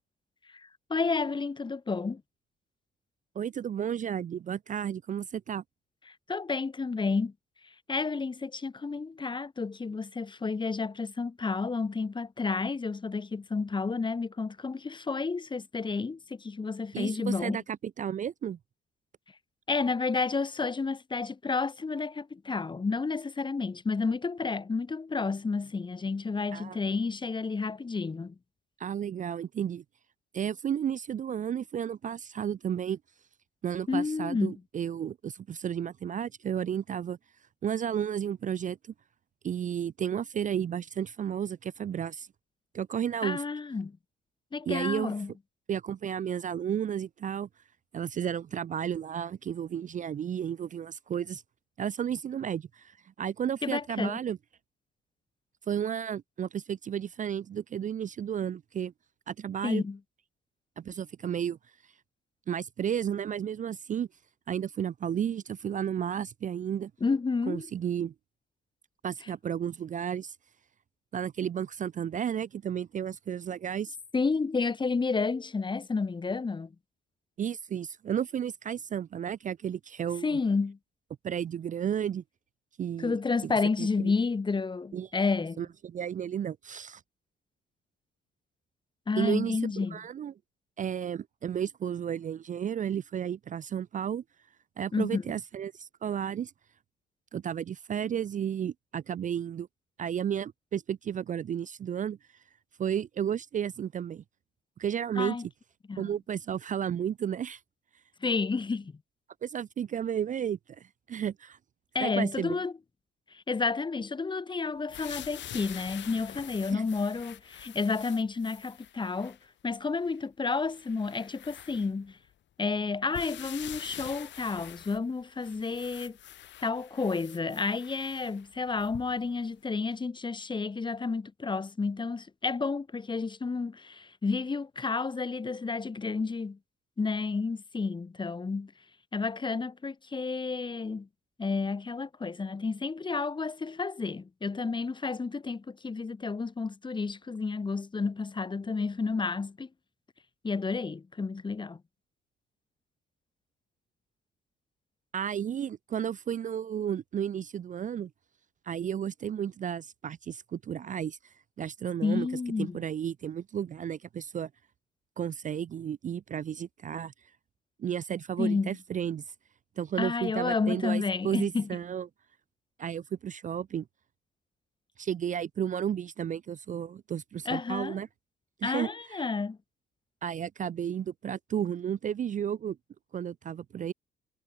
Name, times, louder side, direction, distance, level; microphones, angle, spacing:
voice 1, 0.5-2.2 6.1-7.3 7.9-17.6 19.7-28.3 33.9-34.5 43.2-44.0 44.5-45.3 53.6-54.2 59.6-60.0 67.0-67.7 74.1-76.7 80.2-80.8 83.0-85.6 89.1-90.0 94.9-95.2 105.1-105.4 105.9-106.1 108.2-108.9 111.9-112.7 113.3-119.4 119.6-122.2 122.6-126.2 126.6-136.6 137.0-138.7 139.1-141.1 141.4-149.7 150.4-151.8 162.0-162.8 168.4-168.7 170.0-171.7 177.5-178.0 178.6-179.6, left 4 dB, 25° left, 0.9 m, -31 dB
voice 2, 3.4-5.6 16.9-18.6 26.5-26.8 28.8-29.8 30.3-33.0 33.6-37.2 37.6-38.8 39.4-42.3 42.7-43.4 44.7-45.1 45.7-47.5 47.9-51.4 51.8-54.4 55.7-58.9 59.3-59.8 60.8-61.6 62.5-64.1 64.5-66.9 67.5-68.1 69.0-70.3 71.1-73.9 77.4-80.4 81.2-82.2 82.8-83.2 83.4-83.5 83.8-84.1 84.9-85.1 85.6-87.0 89.2-90.3 90.8-94.2 94.8-96.5 97.3-99.7 100.0-102.2 102.8-104.2 104.8-105.4 106.0-107.6 109.4-111.6 112.0-112.6 116.7-116.8 155.1-158.1 158.7-161.2 161.6-162.3 162.6-164.5 165.2-167.1 167.8-169.2 169.8-172.1 172.8-173.9 175.0-178.1 178.6-179.3 180.2-182.8 183.1-183.9, right 9 dB, 40° right, 0.4 m, -33 dB
sound 1, 114.9-119.4 120.0-120.2 120.7-122.3 123.1-129.3 129.9-130.0, left 12 dB, 65° left, 1.0 m, -46 dB
cardioid pair, 90°, 20 cm